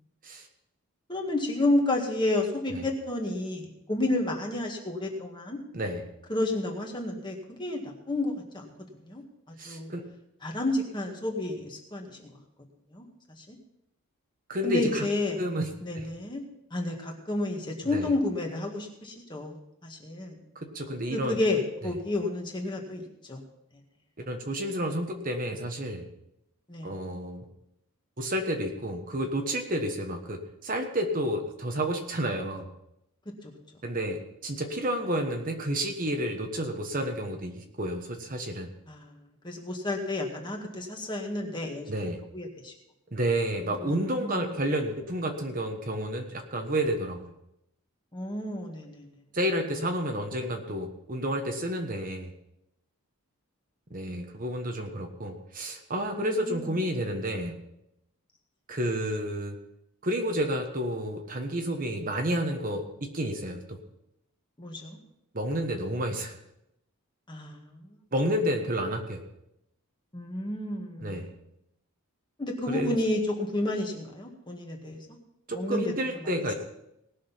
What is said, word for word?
그러면 지금까지의 소비 네. 패턴이 고민을 많이 하시고 오랫동안 네. 그러신다고 하셨는데 그게 나쁜 것 같지 않거든요. 아주 근 바람직한 소비 습관이신 것 같거든요 사실. 근데 근데 이제 이제 가끔은 네. 네네. 아 네 가끔은 이제 네. 충동 구매를 하고 싶으시죠 사실. 그쵸. 근데 근데 이런 그게 네. 거기에 오는 재미가 또 있죠. 네네. 이런 조심스러운 성격 때문에 사실 네. 어 못 살 때도 있고 그걸 놓칠 때도 있어요. 막 그 쌀 때 또 더 사고 싶잖아요. 그쵸, 그쵸. 근데 진짜 필요한 거였는데 그 시기를 놓쳐서 못 사는 경우도 있고요 소 사실은. 아 그래서 못 살 때 약간 '아 그때 샀어야 했는데.' 이러시고 또 네. 후회되시고. 네. 막 운동 음. 관 관련 용품 같은 경우 경우는 약간 후회되더라고요. 어 네네네. 세일할 때 사 놓으면 언젠가 또 운동할 때 쓰는데 네 그 부분도 좀 그렇고 아 그래서 좀 고민이 되는데 그 그리고 제가 또 단기 소비 많이 하는 거 있긴 있어요 또. 뭐죠? 먹는 데 너무 많이 써요. 아. 먹는 데는 별로 안 아껴요. 음. 네. 근데 그 그래서 부분이 쪼끔 불만이신가요? 본인에 대해서? 쪼끔 먹는 데는 좀 힘들 많이 때가 있 쓰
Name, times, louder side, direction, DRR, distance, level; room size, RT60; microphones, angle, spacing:
voice 1, 1.1-5.6 6.3-8.7 9.1-9.2 9.7-9.9 10.4-12.2 12.9-13.1 13.4-13.6 14.6-15.4 15.8-16.4 16.7-19.6 19.8-20.4 21.1-23.4 26.7-26.9 33.4-33.5 38.9-39.1 39.4-41.9 42.3-42.7 43.7-44.5 48.1-49.1 56.2-56.7 64.6-65.0 67.3-67.9 70.1-71.3 72.4-75.0 75.5-75.8, left 2 dB, 20° left, 1 dB, 1.9 m, -31 dB
voice 2, 5.7-6.1 9.6-10.1 14.5-15.1 15.4-16.1 17.8-18.1 20.5-21.4 21.8-21.9 24.3-26.0 26.8-27.5 28.2-32.7 33.8-38.7 41.9-42.2 43.1-47.3 49.3-52.3 53.9-57.6 58.7-59.6 60.0-63.8 65.3-66.4 68.1-69.2 71.0-71.3 72.6-73.0 75.5-76.5, equal, 40° right, 4 dB, 1.3 m, -30 dB
19.0 x 6.5 x 5.8 m, 0.82 s
head